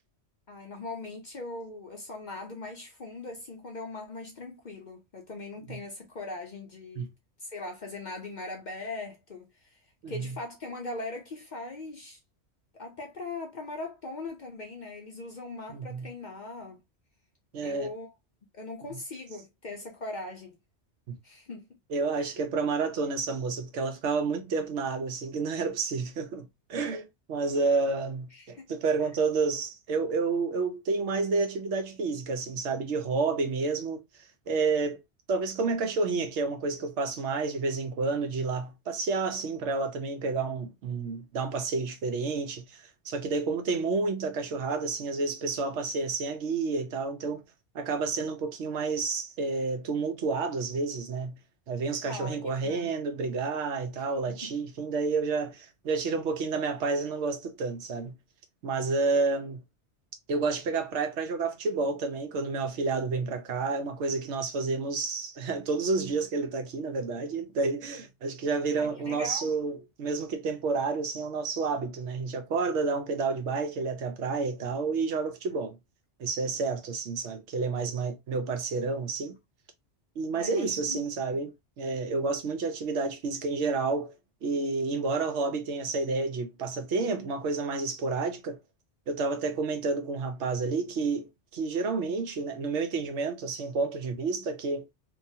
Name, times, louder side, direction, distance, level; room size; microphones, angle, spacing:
voice 1, 0.5-7.1 7.4-9.8 10.1-12.2 12.7-16.8 17.6-18.1 18.5-20.6 21.2-21.6 22.1-22.3 28.3-28.7 52.1-52.9 53.9-54.5 68.7-69.5 80.3-81.5, left 2 dB, 50° left, 0.7 m, -40 dB
voice 2, 10.0-10.4 15.7-16.1 17.5-17.9 21.1-21.2 21.9-34.0 34.5-35.0 35.3-47.4 47.7-51.4 51.7-58.1 58.6-59.6 60.3-75.8 76.2-79.4 80.2-84.1 84.4-88.6 89.1-94.8, right 4 dB, 80° right, 1.0 m, -30 dB
2.9 x 2.3 x 2.6 m
omnidirectional pair, 1.2 m